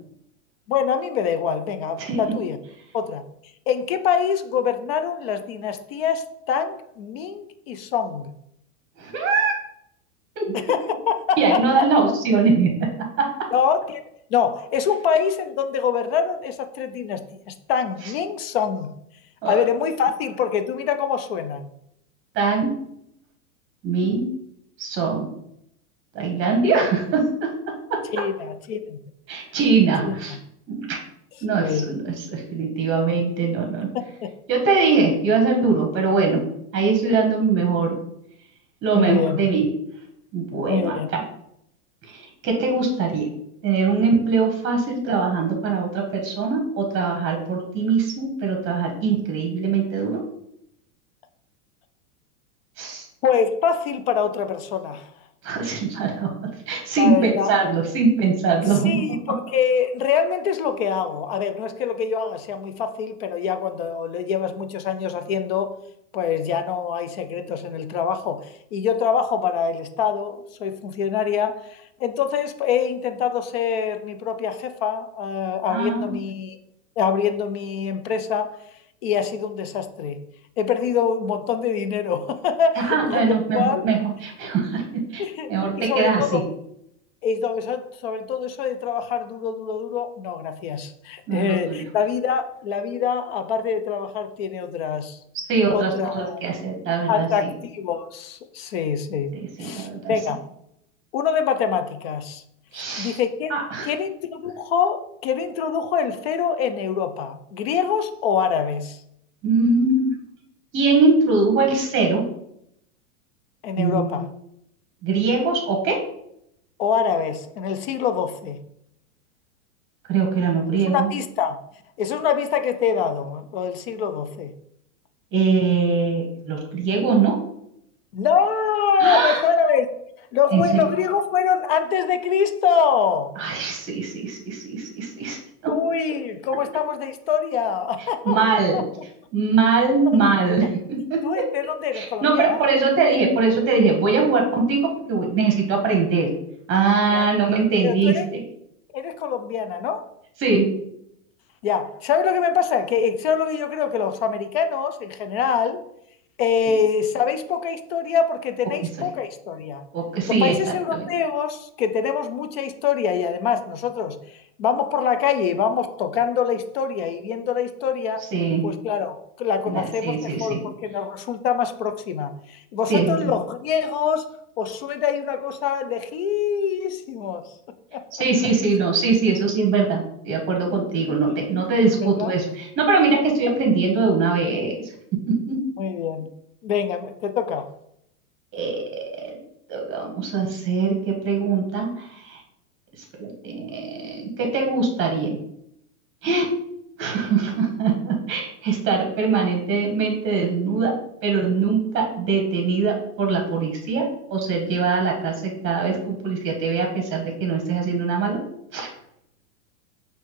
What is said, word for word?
Bueno, a mí me da igual. Venga, la tuya. Otra. ¿En qué país gobernaron las dinastías Tang, Ming y Song? Mira, no dan las opciones. No, no, es un país en donde gobernaron esas tres dinastías. Tang, Ming, Song. A ver, es muy fácil porque tú mira cómo suena. Tang, Ming, Song. ¿Tailandia? China, China. China. No, eso no es definitivamente, no, no. Yo te dije, iba a ser duro, pero bueno, ahí estoy dando mi mejor, lo mejor de mí. Bueno, acá. ¿Qué te gustaría? ¿Tener un empleo fácil trabajando para otra persona o trabajar por ti mismo, pero trabajar increíblemente duro? Pues fácil para otra persona. Fácil para otra. Sin pensarlo, sin pensarlo. Sí, porque realmente es lo que hago. A ver, no es que lo que yo haga sea muy fácil, pero ya cuando lo llevas muchos años haciendo, pues ya no hay secretos en el trabajo. Y yo trabajo para el Estado, soy funcionaria, entonces he intentado ser mi propia jefa, uh, abriendo, ah. mi, abriendo mi empresa, y ha sido un desastre. He perdido un montón de dinero. Ah, bueno, mejor, mejor, mejor te quedas así. Y sobre todo eso de trabajar duro, duro, duro, no, gracias. Uh-huh. eh, la vida, la vida, aparte de trabajar, tiene otras, sí, otras, otras cosas que hacer. La verdad, atractivos. Sí, sí. sí. sí, sí Venga, sí. Uno de matemáticas. Dice, ¿quién, ah. ¿quién, introdujo, ¿quién introdujo el cero en Europa? ¿Griegos o árabes? ¿Quién introdujo el cero en Europa? ¿Griegos o qué? O árabes, en el siglo doce. Creo que eran los griegos. Es una pista. Eso es una pista que te he dado, lo del siglo doce. Eh, los griegos, ¿no? ¡No! Los árabes. Los, los griegos fueron antes de Cristo. Ay, sí, sí, sí, sí, sí, sí. Uy, ¿cómo estamos de historia? Mal, mal, mal. ¿Tú de dónde eres? No, pero por eso te dije, por eso te dije, voy a jugar contigo porque necesito aprender. Ah, no me entendiste. Eres, eres colombiana, ¿no? Sí. Ya, ¿sabes lo que me pasa? Que ¿sabes lo que yo creo? Que los americanos, en general, eh, sabéis poca historia porque tenéis okay. poca historia. Okay, los sí, países europeos, que tenemos mucha historia y además nosotros vamos por la calle, vamos tocando la historia y viendo la historia, sí. pues claro, la conocemos sí, sí, mejor sí. porque nos resulta más próxima. Vosotros sí. los griegos os suena ahí una cosa lejísimos. Sí, sí, sí, no, sí, sí, eso sí es verdad, estoy de acuerdo contigo, no te, no te discuto ¿verdad? Eso. No, pero mira que estoy aprendiendo de una vez. Muy bien, venga, te toca. Eh, vamos a hacer, ¿qué pregunta? Espérate, ¿qué te gustaría? Estar permanentemente desnuda, pero nunca detenida por la policía, o ser llevada a la cárcel cada vez que un policía te vea a pesar de que no estés haciendo nada malo.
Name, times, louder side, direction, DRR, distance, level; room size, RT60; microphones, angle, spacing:
voice 1, 0.7-2.6 2.9-3.2 3.7-8.3 10.5-11.9 13.5-14.0 14.3-18.9 19.5-21.7 28.1-29.0 30.0-30.1 31.5-31.9 34.2-34.3 38.9-39.4 40.7-41.1 53.2-55.1 57.0-57.5 58.8-65.7 66.1-68.4 68.7-76.6 77.0-78.5 79.0-80.2 80.6-83.9 85.2-85.5 85.8-86.4 87.2-95.2 95.7-96.4 97.1-99.3 99.6-100.4 101.1-102.4 102.7-103.5 103.8-109.0 113.6-114.2 116.8-118.6 120.9-121.6 122.0-124.5 128.1-129.9 130.3-133.3 135.7-138.8 141.2-142.6 147.1-147.3 147.8-148.3 148.9-150.1 151.6-155.8 156.4-159.8 160.3-168.3 168.6-174.3 174.6-177.4 177.9-178.0 181.3-181.4 182.0-182.3 185.8-186.3 186.6-187.7, left 7 dB, 45° left, 9 dB, 0.4 m, -24 dB
voice 2, 9.0-9.6 10.4-10.6 11.4-12.7 13.2-13.5 19.4-19.6 22.3-22.7 23.8-24.3 24.8-25.3 26.1-28.0 29.3-30.3 30.7-31.0 31.4-33.9 34.5-36.4 36.7-38.0 38.8-39.7 40.3-41.2 42.1-43.3 43.6-50.2 52.8-53.1 55.4-56.3 56.7-59.0 75.7-76.1 82.8-84.8 85.1-85.2 85.5-86.4 91.3-91.8 95.5-97.5 99.3-100.1 102.7-103.2 103.5-103.9 109.4-110.1 110.7-112.2 113.8-114.2 115.0-116.0 120.1-121.1 125.3-127.4 129.0-129.4 130.5-130.8 133.4-135.4 135.6-135.7 138.2-138.8 139.3-140.7 141.1-141.4 141.9-146.3 146.7-148.4 150.4-150.7 159.9-161.1 168.3-168.6 169.7-170.6 172.9-173.3 178.1-184.7 185.3-185.6 188.5-189.3 189.7-192.4 193.2-195.4 196.2-196.5 197.0-200.9 201.2-204.0 204.3-208.4 208.7-208.9, right 4 dB, 25° right, 2 dB, 1.2 m, -22 dB
5.4 x 2.7 x 3.1 m, 0.75 s
hypercardioid pair, 140°, 45 cm